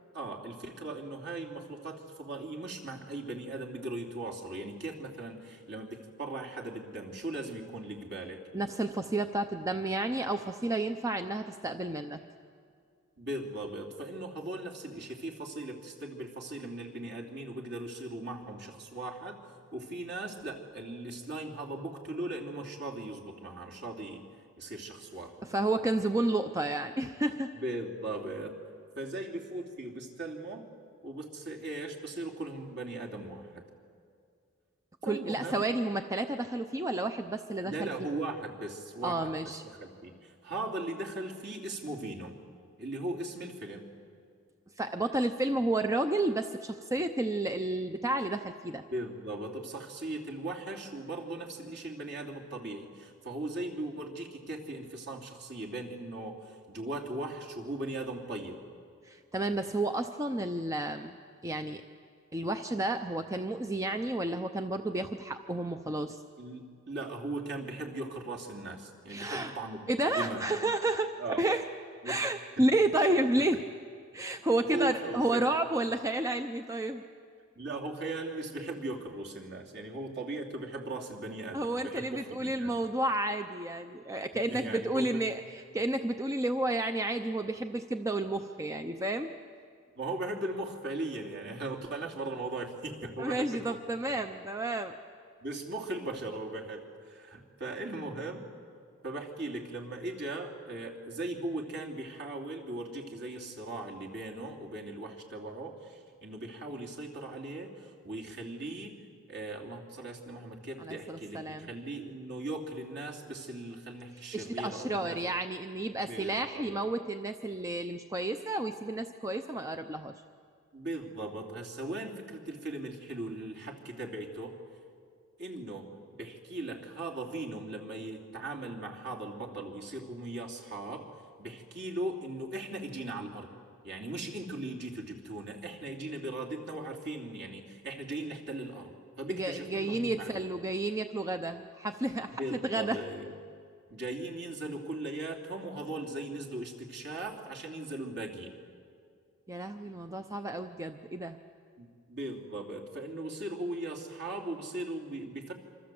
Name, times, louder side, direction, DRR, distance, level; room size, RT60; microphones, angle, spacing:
voice 1, 0.1-8.4 13.2-19.4 19.7-24.2 24.6-25.3 27.5-28.5 29.0-30.6 31.0-33.6 35.0-35.6 37.6-42.3 42.8-43.9 48.9-58.6 66.4-70.5 71.2-71.4 72.0-72.2 74.7-75.4 77.5-82.9 84.5-85.3 89.9-93.8 94.0-94.1 95.4-98.4 99.0-108.9 109.3-115.2 115.9-116.9 120.7-124.5 125.4-131.1 131.4-133.5 133.8-138.9 139.2-140.5 142.3-143.3 143.9-148.5 151.8-155.5, right 2 dB, 55° right, -1 dB, 3.2 m, -39 dB
voice 2, 8.5-12.2 25.5-27.5 35.1-38.1 39.0-39.6 44.8-48.8 59.0-61.1 61.4-61.8 62.3-66.2 69.1-69.6 69.9-71.6 72.0-73.6 74.1-77.0 81.5-85.4 85.7-89.3 93.2-94.9 110.8-111.7 114.3-120.1 139.3-143.0 149.5-151.4, right 2 dB, 15° right, 7 dB, 0.6 m, -31 dB
26.5 x 25.5 x 7.8 m, 2.2 s
head